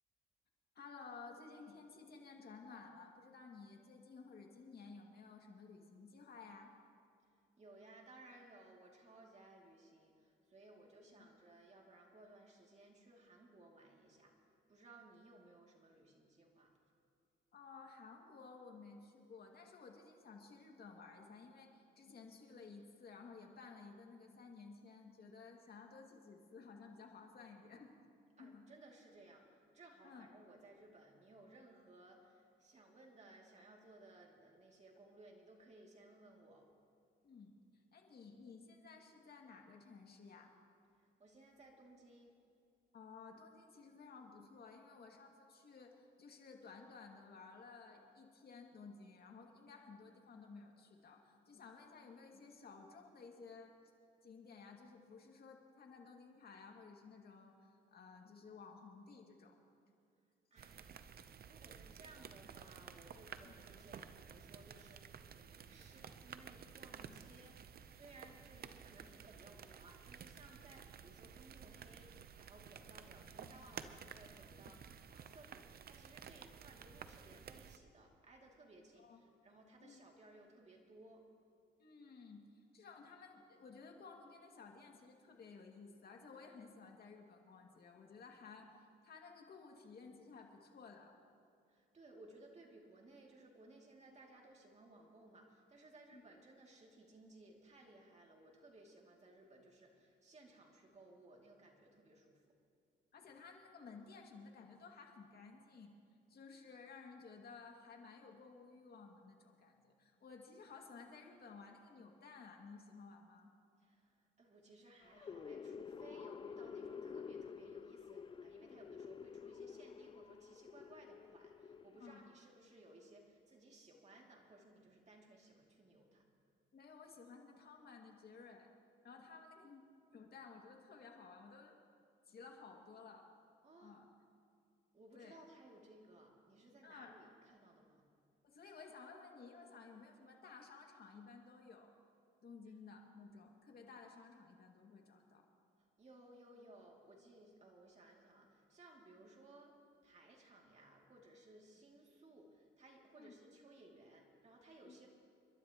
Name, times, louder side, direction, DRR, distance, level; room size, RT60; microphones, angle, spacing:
voice 1, 0.8-6.7 11.2-11.3 17.5-27.9 28.4-28.6 30.0-30.3 37.2-40.5 42.9-53.7 54.2-59.6 63.4-63.6 74.7-74.8 79.0-79.2 79.8-80.0 81.8-91.1 96.1-96.2 103.1-106.0 106.3-113.5 116.2-116.4 121.9-122.3 126.7-128.7 129.0-129.8 130.1-131.8 132.3-133.3 133.8-134.1 135.1-135.4 136.8-137.2 138.4-141.9 142.4-145.5 153.1-153.3 154.9-155.1, left 4 dB, 50° left, 1 dB, 2.2 m, -56 dB
voice 2, 7.2-14.3 14.7-16.7 28.4-36.7 41.0-42.3 60.5-81.2 91.7-102.5 113.8-126.3 133.6-134.0 134.9-138.0 142.7-142.8 145.8-149.8 150.0-155.1, right 2 dB, 35° right, 0 dB, 2.6 m, -61 dB
sound 1, 60.6-77.8, right 7 dB, 50° right, 0.7 m, -54 dB
sound 2, 115.0-122.3, left 6 dB, 25° left, 0.3 m, -50 dB
30.0 x 12.0 x 3.0 m, 2.4 s
cardioid pair, 90°, 20 cm